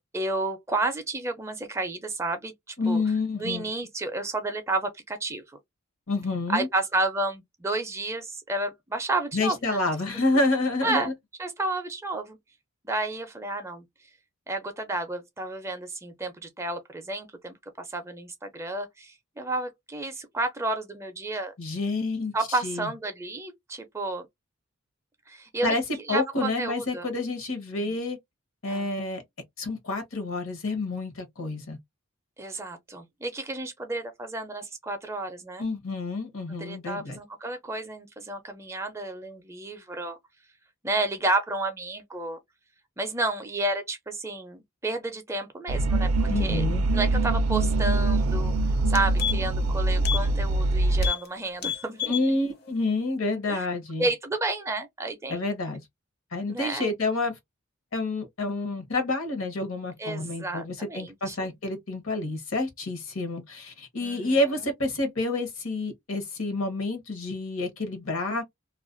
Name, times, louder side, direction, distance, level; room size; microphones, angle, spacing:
voice 1, 0.1-3.0 3.4-5.6 6.5-9.8 10.1-10.2 10.8-11.1 11.4-12.4 12.8-13.8 14.5-21.5 22.3-24.3 25.3-25.8 26.1-27.1 27.8-27.9 28.7-28.9 32.4-35.7 36.6-40.2 40.8-42.4 43.0-46.7 46.9-52.2 53.5-53.7 54.0-55.5 56.5-56.9 60.0-61.5 64.0-64.7, right 2 dB, 15° right, 0.4 m, -31 dB
voice 2, 2.8-3.7 6.1-6.7 9.3-11.1 21.6-22.9 25.6-25.8 26.1-28.2 28.6-29.2 29.6-31.8 35.6-37.2 46.3-46.8 52.1-54.1 55.3-55.8 56.3-57.3 57.9-68.4, left 2 dB, 75° left, 0.9 m, -28 dB
sound 1, 45.7-51.1, right 2 dB, 80° right, 0.4 m, -24 dB
sound 2, 48.3-48.5 48.8-49.6 50.0-50.3 50.6-50.7 51.0-51.3 51.6-52.3 52.7-52.8, left 9 dB, 50° left, 0.6 m, -30 dB
2.3 x 2.1 x 2.5 m
head